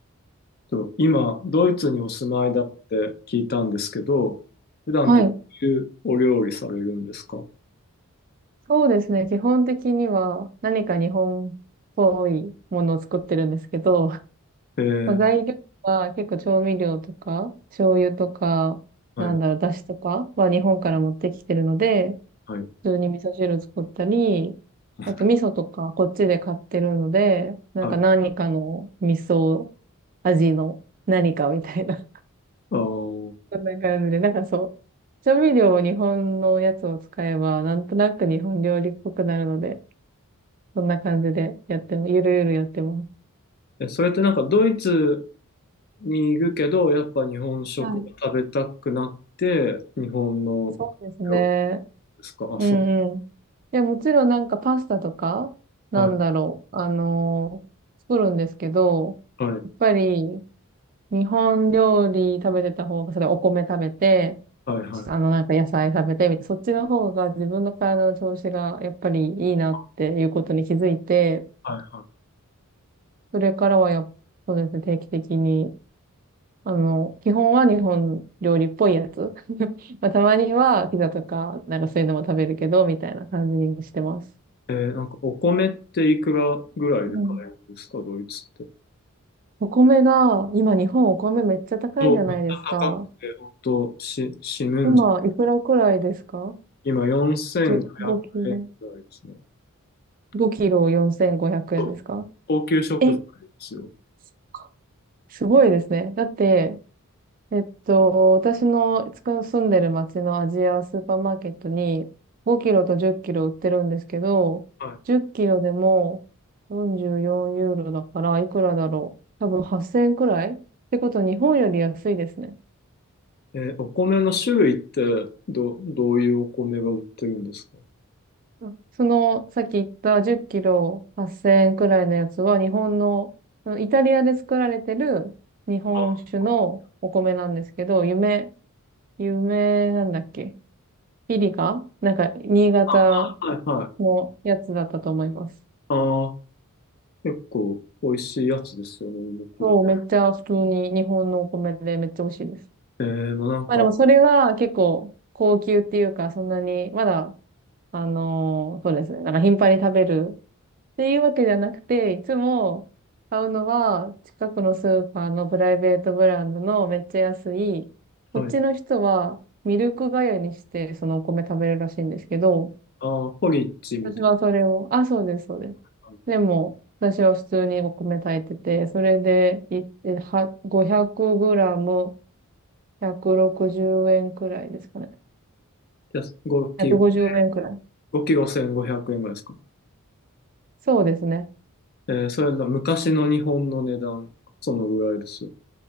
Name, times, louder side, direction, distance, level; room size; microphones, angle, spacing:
voice 1, 0.7-4.4 4.9-5.1 5.6-7.4 14.8-15.2 19.2-19.4 22.5-22.7 25.0-25.1 27.8-27.9 32.7-33.3 43.8-45.2 46.0-49.1 49.4-50.8 51.3-51.4 52.2-52.7 56.0-56.1 59.4-59.6 64.7-65.1 69.7-69.8 71.6-72.0 84.7-87.5 87.8-88.4 92.0-92.2 92.5-92.9 93.2-95.0 96.8-98.1 98.4-98.5 98.8-99.3 101.8-101.9 102.5-103.2 103.6-103.9 114.8-114.9 123.5-127.6 135.9-136.2 142.9-143.9 145.9-146.3 147.2-149.7 153.0-153.9 168.4-168.5 173.0-174.2 176.0-176.2 186.1-187.0 188.1-189.6 192.1-194.3 194.6-195.5, left 3 dB, 45° left, 0.4 m, -24 dB
voice 2, 8.7-11.6 12.0-14.2 15.1-15.5 15.8-18.8 19.2-22.2 22.8-24.5 25.1-29.7 30.2-30.8 31.1-32.0 33.5-34.7 35.3-39.8 40.8-43.1 47.8-48.1 50.8-51.8 52.6-53.2 53.7-55.5 55.9-57.6 58.1-59.2 59.8-60.4 61.1-64.4 65.1-71.4 73.3-74.0 74.5-75.7 76.7-84.2 87.1-87.4 89.6-93.1 94.8-96.5 97.7-98.7 100.3-102.2 103.0-103.2 104.5-104.6 105.3-106.8 107.5-112.1 112.5-114.6 115.1-116.2 116.7-119.1 119.4-120.6 120.9-122.6 128.6-133.3 133.7-135.3 135.7-138.5 139.2-140.6 141.3-143.3 144.0-145.5 149.6-152.6 153.7-155.1 155.4-157.3 157.9-160.4 161.0-162.8 163.3-164.1 164.4-167.8 168.3-169.4 169.6-172.7 174.0-175.7 176.3-176.7 177.0-182.1 183.0-185.1 186.8-187.8 190.9-191.5, right 4 dB, 40° right, 0.3 m, -21 dB
6.8 x 2.8 x 2.3 m
head